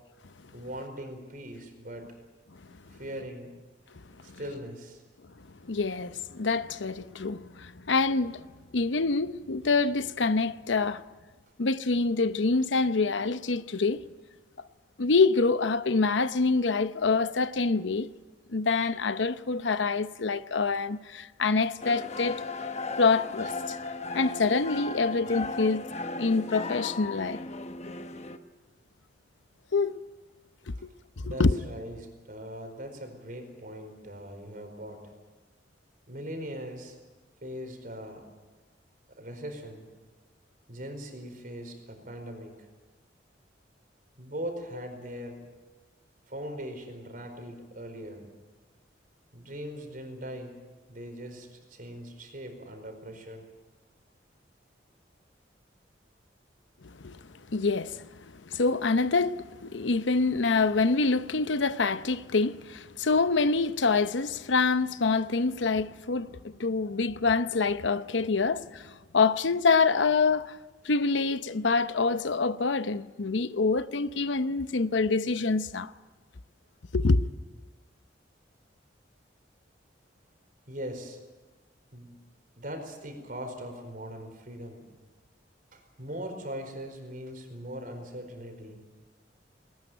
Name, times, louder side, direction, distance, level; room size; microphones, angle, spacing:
voice 1, 0.5-2.1 2.9-3.5 4.2-5.0 30.8-30.9 31.2-35.1 36.1-37.0 37.4-38.2 39.1-39.9 40.7-42.6 44.2-45.4 46.3-48.3 49.3-50.5 50.9-53.4 80.7-81.2 81.9-82.2 82.6-84.9 85.7-88.8, equal, 50° right, 4.7 m, -40 dB
voice 2, 5.6-8.5 8.7-11.0 11.6-14.0 15.0-18.1 18.5-22.4 23.0-23.8 24.1-25.8 26.2-27.4 29.7-30.0 31.3-31.6 56.8-57.2 57.5-70.6 70.8-75.9 76.9-77.3, left 4 dB, 85° left, 0.8 m, -26 dB
sound 1, 21.8-28.4, left 3 dB, 35° left, 1.0 m, -36 dB
20.0 x 20.0 x 9.1 m
head